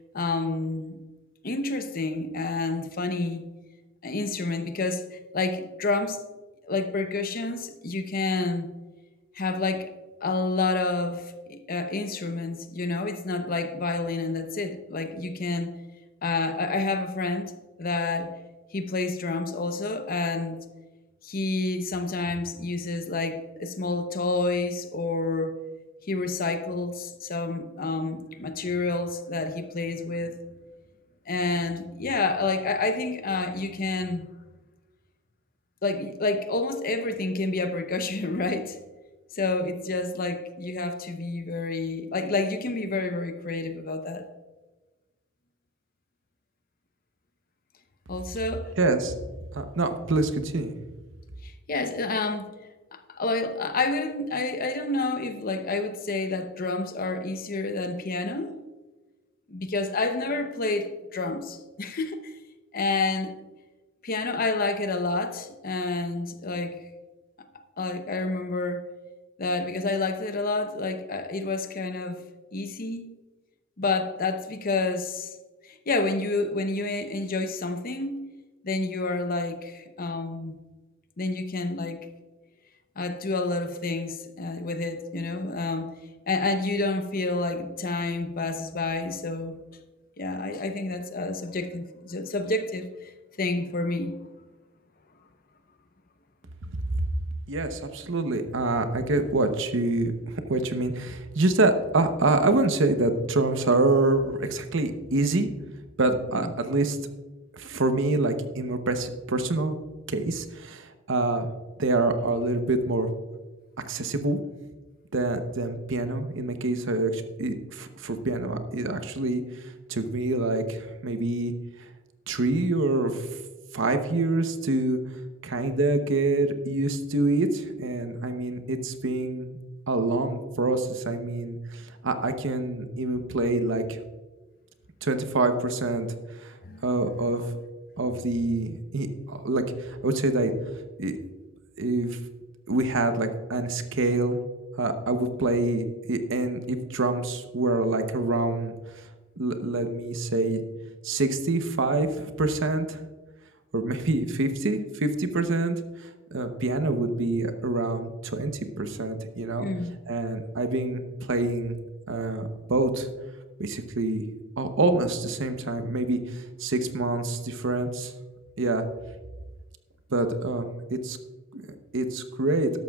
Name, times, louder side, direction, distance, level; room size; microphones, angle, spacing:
voice 1, 0.1-1.0 1.4-3.4 4.0-6.2 6.6-8.7 9.3-9.9 10.2-15.7 16.2-17.5 17.8-18.3 18.7-20.6 21.2-25.5 26.1-30.4 31.3-34.3 35.8-38.8 39.3-44.3 48.1-48.7 51.4-52.5 52.9-58.6 59.5-62.3 62.7-63.3 64.0-66.8 67.4-67.5 67.8-68.8 69.4-72.2 72.5-73.1 73.8-75.3 75.6-78.2 78.6-80.5 81.2-82.0 83.0-85.9 86.3-89.6 90.2-93.1 93.4-94.1 106.3-106.4 136.6-136.8 159.6-159.9, left 3 dB, 45° left, 0.8 m, -29 dB
voice 2, 48.8-49.1 49.5-50.7 96.7-97.0 97.5-105.5 106.0-107.0 107.5-109.7 110.1-111.5 111.8-113.1 113.9-114.4 115.1-119.4 119.9-121.5 122.3-123.3 123.7-125.0 125.4-129.6 129.9-134.0 135.0-136.1 136.4-136.5 136.8-137.4 138.0-140.5 141.0-141.2 141.8-142.2 142.7-144.4 144.8-148.7 149.4-150.6 151.0-153.0 153.7-159.7 160.1-161.8 162.1-163.1 163.6-164.2 164.6-168.1 168.6-168.8 170.1-170.7 171.0-171.2 171.5-171.6 171.9-172.7, right 2 dB, 65° right, 0.9 m, -26 dB
13.0 x 11.5 x 2.4 m
head